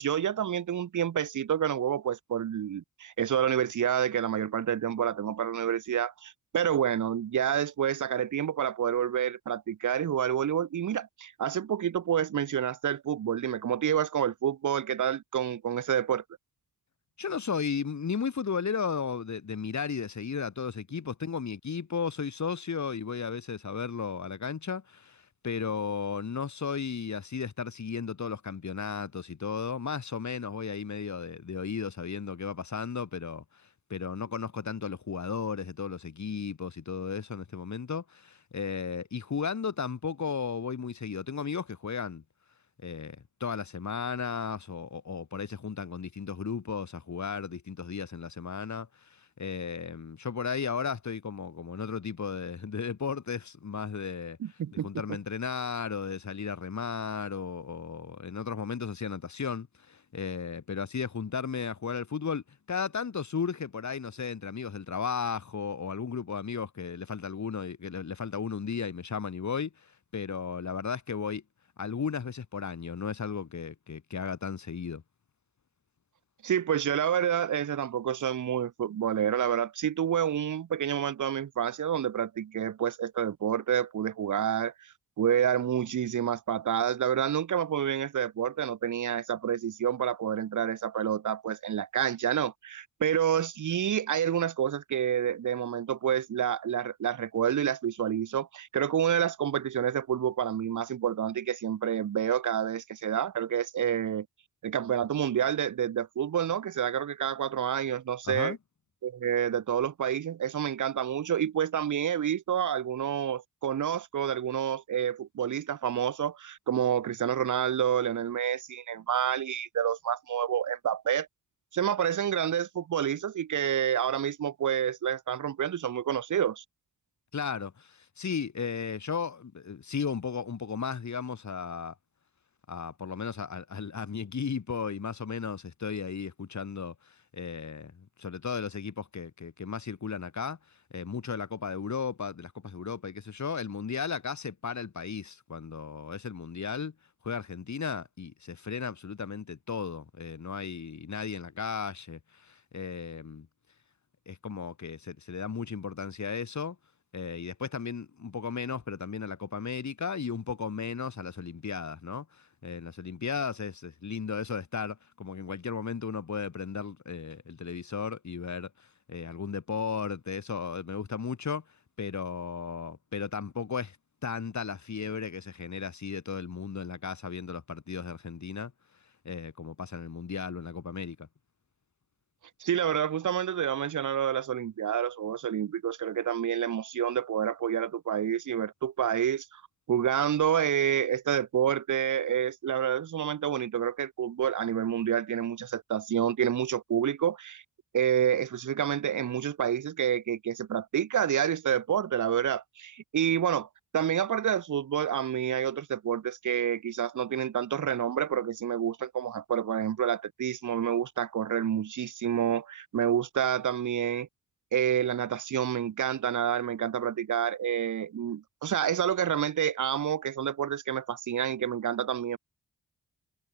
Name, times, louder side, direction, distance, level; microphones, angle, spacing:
voice 1, 0.0-16.2 54.4-55.2 76.4-84.7 85.2-104.3 104.6-108.6 109.0-121.3 121.7-126.6 182.6-189.6 189.9-197.6 197.9-203.7 203.9-214.3 214.7-222.4, right 9 dB, 60° right, 0.8 m, -28 dB
voice 2, 17.2-33.4 33.9-42.2 42.8-54.4 54.7-71.4 71.8-75.0 108.3-108.6 127.3-131.9 132.7-140.6 140.9-146.9 147.2-153.5 154.3-156.8 157.1-171.6 172.0-174.0 174.2-178.7 179.2-181.3, left 6 dB, 55° left, 2.1 m, -35 dB
supercardioid pair, 40°, 34 cm